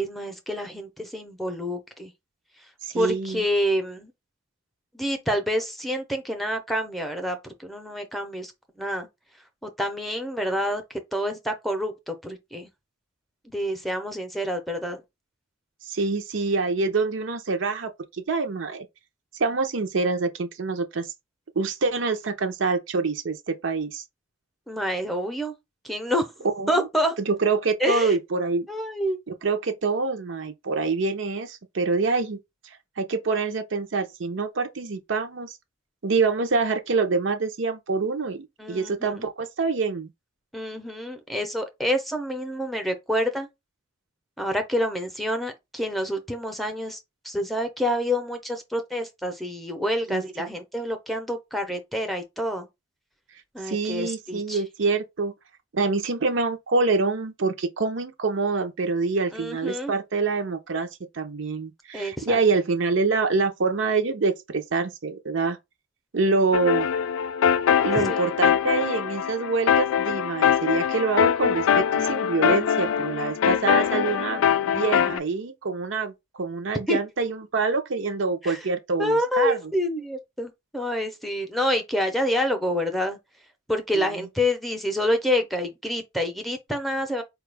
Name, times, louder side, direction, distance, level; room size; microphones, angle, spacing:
voice 1, 0.0-2.1 2.9-4.1 4.9-8.5 8.8-9.1 9.8-12.7 13.5-15.0 24.7-25.5 25.8-26.3 26.7-27.2 27.8-28.2 28.7-29.2 38.6-39.2 40.5-43.5 44.4-47.0 47.2-52.7 53.5-54.6 59.3-59.9 61.9-62.4 68.0-68.3 76.9-77.0 78.4-78.6 79.0-83.2 83.7-87.2, equal, ahead, 0.6 m, -27 dB
voice 2, 2.9-3.4 15.9-18.9 19.4-21.1 21.6-24.0 26.6-26.7 27.2-28.7 29.3-32.4 33.0-35.6 36.0-40.1 50.1-50.6 53.6-55.3 55.7-60.9 61.1-65.6 66.1-66.9 67.8-79.6 83.9-84.1, right 4 dB, 65° right, 0.6 m, -26 dB
sound 1, 66.5-75.2, left 8 dB, 85° left, 0.3 m, -23 dB
4.5 x 2.3 x 3.3 m
head